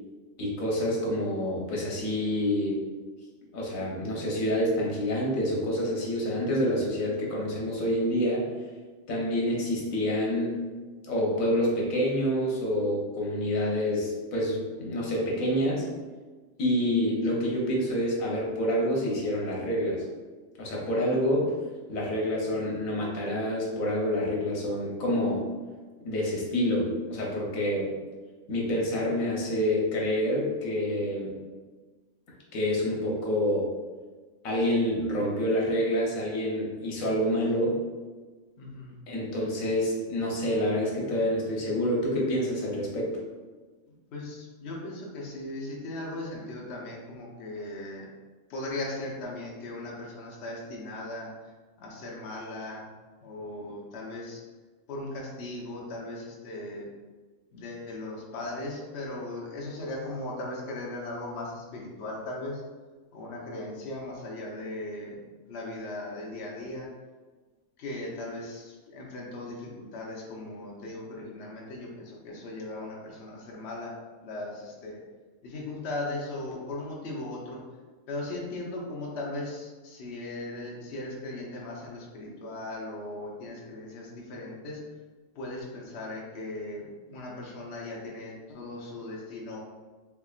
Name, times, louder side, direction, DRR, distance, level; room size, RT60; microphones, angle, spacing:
voice 1, 0.4-2.8 3.5-8.5 9.1-10.6 11.1-15.8 16.6-20.0 20.6-21.5 21.9-25.4 26.0-27.9 28.5-31.3 32.5-33.7 34.4-37.8 39.1-43.1, equal, 80° left, -3 dB, 1.3 m, -27 dB
voice 2, 38.6-39.0 43.9-48.1 48.5-51.3 51.8-52.9 53.2-54.4 54.9-56.9 57.5-62.6 63.1-65.2 65.5-66.9 67.8-74.0 74.2-75.0 75.4-77.6 78.1-84.8 85.3-89.6, left 2 dB, 60° left, -3 dB, 0.9 m, -38 dB
3.7 x 3.3 x 2.3 m, 1.4 s
omnidirectional pair, 1.4 m